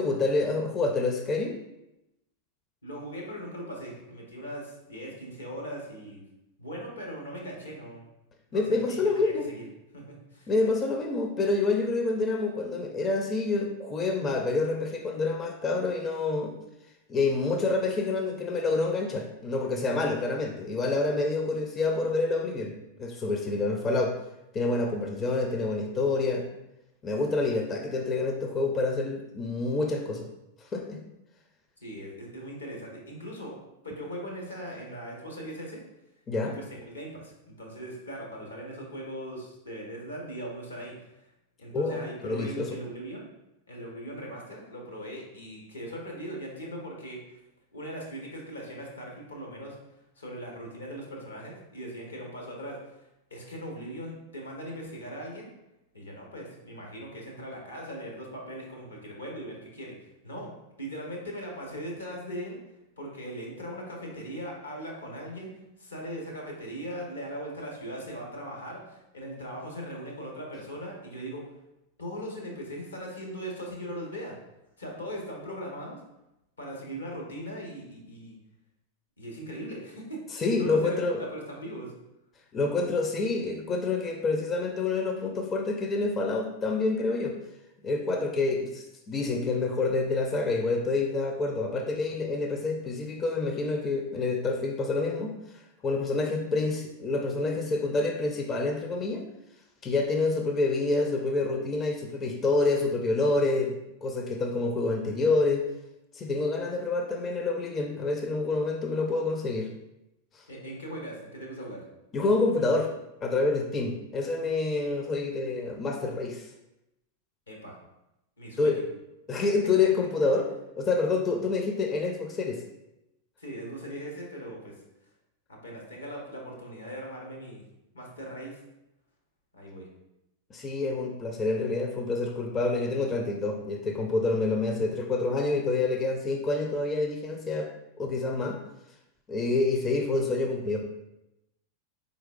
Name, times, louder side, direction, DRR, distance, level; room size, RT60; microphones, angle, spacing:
voice 1, 0.0-1.6 8.5-9.5 10.5-16.5 17.1-22.7 23.0-24.2 24.5-26.5 27.0-30.3 30.6-31.0 36.3-36.6 41.7-42.8 80.3-81.2 82.5-87.4 87.8-99.3 99.8-105.6 106.1-109.7 110.3-110.4 112.1-112.9 113.2-116.5 118.6-118.8 119.3-120.5 120.8-122.6 130.5-137.7 138.0-138.6 139.3-140.9, left 3 dB, 25° left, 3 dB, 0.5 m, -27 dB
voice 2, 2.8-6.2 6.6-8.1 8.5-9.6 9.9-10.5 31.8-33.5 33.8-35.8 36.5-41.3 41.6-43.3 43.7-47.4 47.7-49.8 50.2-53.0 53.3-55.5 55.9-60.0 60.2-60.5 60.8-62.6 63.0-65.5 65.8-71.5 72.0-74.4 74.8-76.0 76.6-78.4 79.2-81.9 110.5-111.9 117.5-117.7 118.4-118.8 123.4-124.7 125.5-127.6 127.9-128.6 129.5-129.9 131.0-131.1, equal, 85° left, -1 dB, 1.2 m, -39 dB
4.5 x 3.8 x 2.5 m, 0.90 s
figure-of-eight pair, 90°, 0 cm